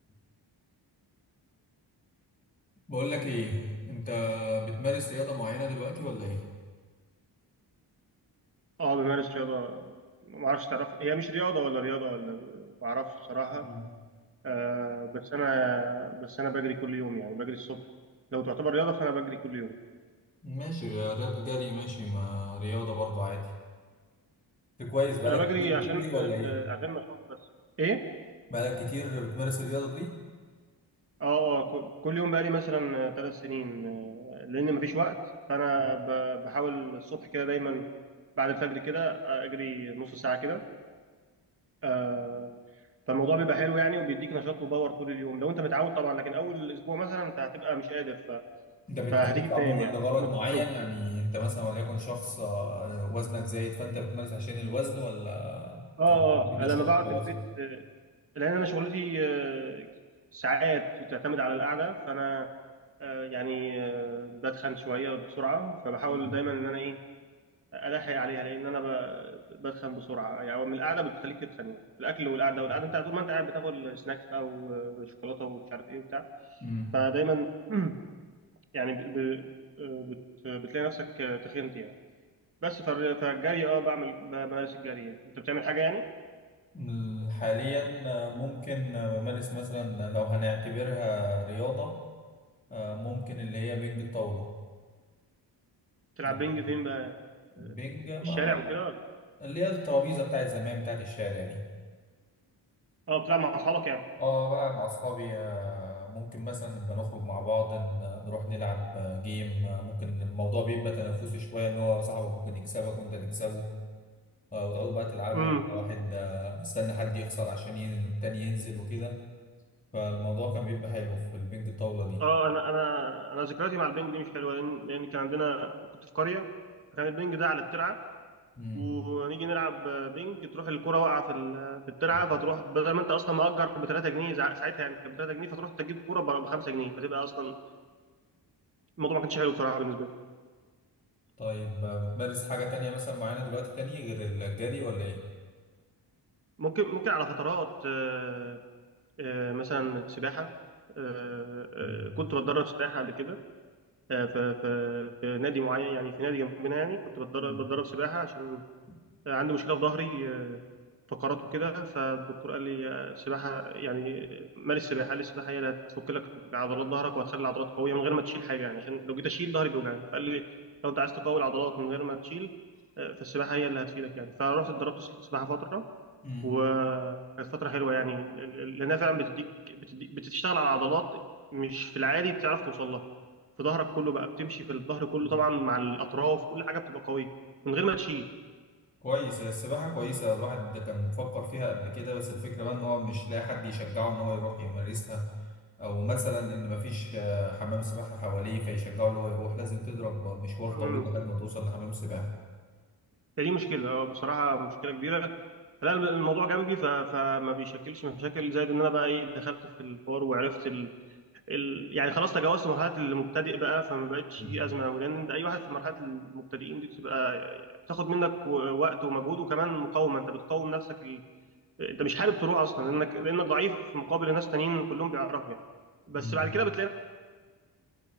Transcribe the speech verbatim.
بقول لك ايه انت بتمارس رياضة معينة دلوقتي ولا ايه؟ اه بمارس رياضة. ما اعرفش تعرف هي مش رياضة ولا رياضة ولا ما اعرفش بصراحة. مم. آه بس انا بس انا بجري كل يوم، يعني بجري الصبح. لو تعتبر رياضة فانا بجري كل يوم. ماشي، رياضة جري ماشي، ما رياضة برضه عادي. انت كويس، انا بقالك كتير بجري عشان بتجري ولا آه ايه؟ عشان نشاط بس. ايه. بقالك كتير بتمارس الرياضة دي؟ اه اه ك- كل يوم بقالي مثلا ثلاث سنين، آه، لان مفيش وقت، فانا ب- بحاول الصبح كده دايما بعد الفجر كده اجري نص ساعة كده. آه، فالموضوع بيبقى حلو يعني، وبيديك نشاط وباور طول اليوم لو انت متعود طبعا، لكن اول الاسبوع مثلا انت هتبقى مش قادر ف... انت فهتيجي بتمارس تنام عموما يعني لغرض من معين؟ الشغل. يعني انت مثلا وليكن شخص آه، وزنك زايد فانت بتمارس عشان الوزن، ولا اه كعادي اه لما نشاط بقعد في وخلاص؟ البيت، آه، لان انا شغلتي آه، ساعات بتعتمد على القعده، فانا آه، يعني آه، بتخن شويه بسرعه، فبحاول دايما ان انا ايه الحق عليها، لان انا ب- بتخن بسرعه يعني، من القعده بتخليك تتخن يعني، الاكل والقعده والقعده انت طول ما انت قاعد بتاكل سناكس بقى وشوكولاته ومش عارف ايه وبتاع. امم. فدايما يعني ب... ب... بت... بتلاقي نفسك تخنت يعني. بس فالر- فالجري اه بعمل بمارس الجري يعني. انت بتعمل حاجه يعني؟ حاليا آه، ممكن آه، بمارس مثلا لو هنعتبرها رياضة، آه، ممكن اللي هي بينج الطاولة. تلعب بينج فين بقى؟ بينج في الشارع ما وكده ولا؟ اللي هي الترابيزة بتاعت زمان بتاعت الشارع دي. اه بتلعب مع اصحابك يعني؟ اه بقى مع أصحابي، آه، ممكن مثلا نبقى نخرج مع بعض، ن- نروح نلعب آه، جيم، آه، ممكن الموضوع بيبقى تنافسي شوية، إن هو صاحبك ممكن يكسبك وأنت تكسبه. آه، وتقعدوا بقى تلعبوا، امم. واحد آه، مستني حد يخسر عشان ين- التاني ينزل وكده. فالموضوع كان بيبقى حلو في البينج الطاولة دي. اه انا انا انا ذكرياتي مع البينج دي مش حلوه، لان لان كان عندنا، كنت في قريه، فكان البينج ده على الترعه، مم. ونيجي نلعب بينج تروح الكرة واقعة في ال- في الترعة، فتروح بدل ما انت اصلا مأجر ب ثلاثة جنيه زع- ساعتها يعني كانت ب ثلاثة جنيه، فتروح تجيب كورة ب خمسة جنيه، فتبقى اصلا الموضوع ما كانش حلو بصراحة بالنسبة لي. طيب آه، بتمارس حاجة تانية مثلا معينة دلوقتي تانية غير الجري ولا إيه؟ ممكن ممكن على فترات، آه، آه، مثلا سباحة. آه، آه، كنت بتدرب سباحة قبل كده، آه، في في في نادي معين يعني، في نادي جنبنا يعني، كنت بتدرب مم. بتدرب سباحة عشان عندي مشكلة في ظهري، آه، فقرات وكده، فالدكتور قال لي آه، السباحة يعني مارس السباحة، قال لي السباحة هي اللي هتفك لك عضلات ظهرك وهتخلي العضلات قوية من غير ما تشيل حاجة يعني، عشان لو جيت أشيل ظهري بيوجعني، فقال لي لو أنت عايز تقوي العضلات من غير ما تشيل، آه، فالسباحة هي اللي هتفيدك يعني. فرحت اتدربت سباحة فترة، مم. وكانت فترة حلوة يعني، ل- ل- لأنها فعلا بتديك بتدي بتشتغل على عضلات مش في العادي بتعرف توصل لها، في ظهرك كله بقى، بتمشي في الظهر كله طبعا مع الأطراف، كل حاجة بتبقى قوية من غير ما تشيل. كويس، هي السباحة كويسة، الواحد كان مفكر فيها قبل كده، بس الفكرة بقى إن هو مش لاقي حد يشجعه إن هو يروح يمارسها، أو مثلا إن مفيش آه، حمام سباحة حواليه فيشجعه إن هو يروح، لازم تضرب مشوار طويل لغاية ما توصل لحمام السباحة. هي دي مشكلة، اه بصراحة مشكلة كبيرة. لا الموضوع جنبي ف... فما بيشكلش مشاكل، زائد ان انا بقى ايه دخلت في الحوار وعرفت ال... ال... يعني خلاص تجاوزت مرحلة المبتدئ بقى، فما بقتش دي أزمة أوي، لأن انت أي واحد في مرحلة المبتدئين دي بتبقى تاخد منك و- وقت ومجهود، وكمان مقاومة، انت بتقاوم نفسك ال... انت مش حابب تروح اصلا لانك لانك ضعيف مقابل الناس تانيين كلهم بيعرفوا يعني. بس بعد كده مم. بتلاقي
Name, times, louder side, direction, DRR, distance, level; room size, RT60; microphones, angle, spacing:
voice 1, 2.9-6.4 13.7-13.8 20.4-23.5 24.8-26.6 28.5-30.1 48.9-57.3 66.1-66.3 72.7-72.8 76.6-76.9 86.7-92.0 92.7-94.5 96.2-96.7 97.6-98.6 99.4-101.6 104.2-113.7 114.5-119.2 119.9-122.2 128.6-128.9 141.4-145.2 151.8-152.1 157.4-157.6 158.9-159.0 176.2-176.5 185.2-185.4 189.0-195.3 195.8-202.3 214.4-214.6 226.1-226.5, left 2 dB, 20° left, -1 dB, 3.6 m, -33 dB
voice 2, 8.8-9.9 10.2-13.7 14.4-17.8 18.3-19.8 25.3-27.4 27.8-28.0 31.2-35.2 35.5-37.9 38.4-40.6 41.8-42.5 43.1-48.4 49.1-49.9 50.2-50.3 50.5-50.6 56.0-57.8 58.4-59.9 60.3-62.5 63.0-67.0 67.7-76.3 76.9-78.0 78.7-79.5 79.8-80.2 80.4-81.9 82.6-86.0 96.2-97.2 97.6-97.8 98.2-98.9 103.1-104.0 115.3-115.6 122.2-125.8 126.1-126.5 126.9-128.0 128.7-137.5 139.0-140.1 146.6-148.6 149.2-150.5 151.0-153.4 154.1-158.6 159.3-160.6 161.1-170.4 170.8-172.5 173.0-175.8 176.4-181.1 181.5-183.0 183.6-187.3 187.6-188.3 200.7-201.0 203.4-205.3 205.8-210.9 211.5-217.6 217.9-221.2 221.8-225.6 226.1-226.9, right 4 dB, 30° right, 6 dB, 2.1 m, -30 dB
29.5 x 29.5 x 5.4 m, 1.5 s
wide cardioid pair, 135°, 42 cm